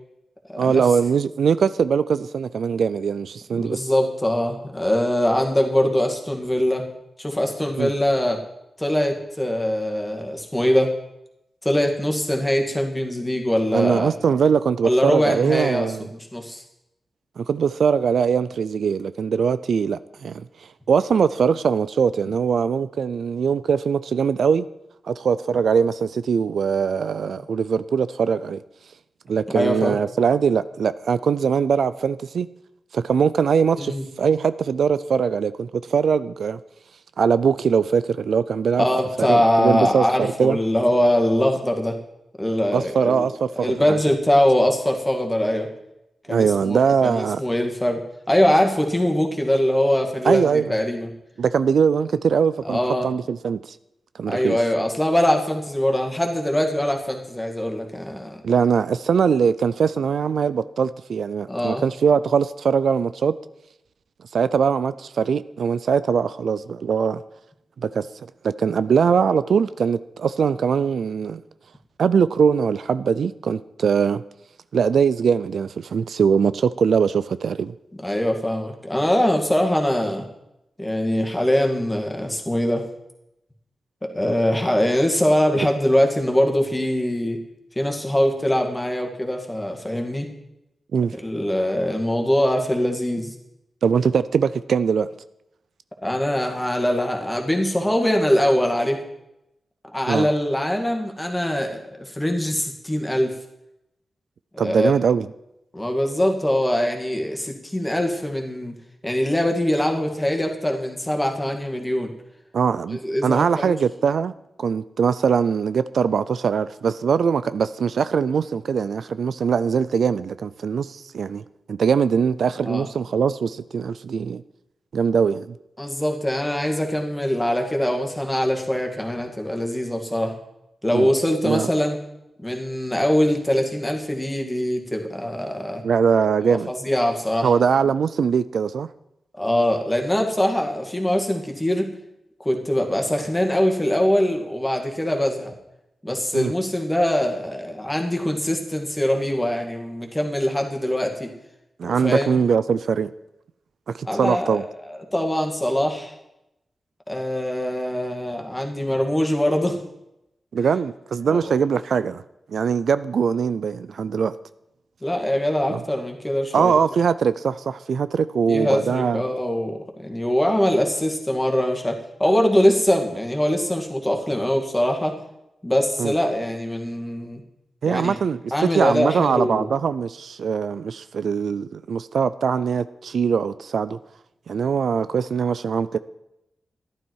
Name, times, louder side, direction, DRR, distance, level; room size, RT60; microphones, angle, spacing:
voice 1, 0.6-3.9 7.8-7.9 13.7-16.1 17.4-20.4 20.9-24.6 25.1-28.6 29.3-32.5 32.9-33.9 34.2-36.6 37.2-38.9 39.2-40.6 42.7-44.0 46.3-47.4 50.2-50.7 51.4-53.8 54.2-54.6 58.4-63.4 64.3-67.2 67.8-68.1 68.4-71.4 72.0-74.2 74.7-77.7 90.9-91.1 93.8-95.1 100.1-100.3 104.6-105.3 112.5-114.3 114.6-121.4 121.7-124.4 124.9-125.6 130.9-131.1 131.4-131.7 135.8-136.7 137.4-138.9 146.3-146.5 151.8-153.1 154.0-154.6 160.5-162.2 162.5-164.3 165.7-165.8 166.5-169.2 176.0-176.1 177.8-184.0 184.5-186.0, right 6 dB, 80° right, 15 dB, 0.4 m, -21 dB
voice 2, 3.5-6.9 7.2-8.4 8.8-11.0 11.6-14.1 14.8-15.9 16.1-16.6 29.5-30.0 33.7-34.0 38.8-42.0 42.4-43.3 43.6-45.7 46.3-48.0 48.3-51.1 52.6-53.1 54.3-58.4 61.5-61.8 78.0-80.2 80.8-82.9 84.0-87.4 87.8-90.3 91.2-93.3 96.0-99.0 99.9-103.3 104.5-104.9 105.7-108.8 109.0-112.1 112.9-113.8 122.6-122.9 125.8-130.4 130.8-132.0 132.4-135.8 136.5-137.5 139.3-141.9 142.4-145.5 146.0-151.3 151.8-152.3 154.0-156.1 157.1-159.8 161.2-161.6 165.0-166.8 168.5-175.1 175.6-177.4 177.9-178.2 178.5-179.7, left 1 dB, 10° left, 2 dB, 2.0 m, -22 dB
13.5 x 11.5 x 4.7 m, 0.85 s
wide cardioid pair, 115°, 0 cm